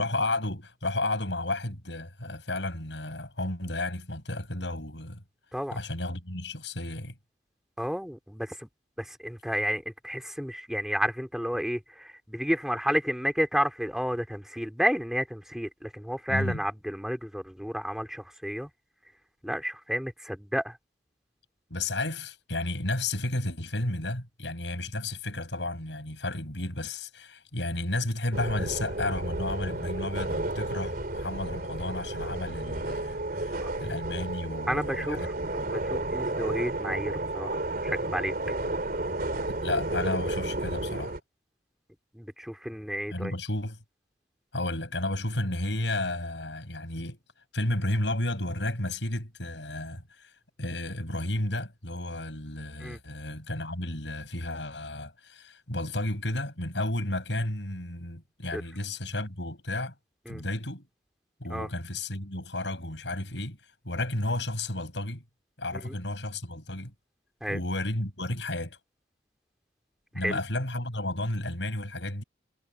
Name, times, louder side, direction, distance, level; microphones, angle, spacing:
voice 1, 0.0-5.2 5.7-7.1 16.3-16.6 21.7-35.5 39.6-41.1 43.1-43.8 44.5-47.2 47.5-50.3 50.6-59.9 60.3-60.8 61.4-63.6 63.8-65.2 65.6-66.9 67.5-68.8 70.1-72.2, left 1 dB, 75° left, 6.6 m, -32 dB
voice 2, 7.8-8.7 9.0-18.7 19.4-20.8 33.6-33.7 34.7-38.5 42.1-43.3 52.8-53.0 58.5-58.6 60.3-60.4 61.5-61.7 65.8-65.9 67.4-67.6 70.2-70.4, equal, ahead, 2.8 m, -31 dB
sound 1, 28.3-41.2, right 2 dB, 50° right, 3.6 m, -32 dB
head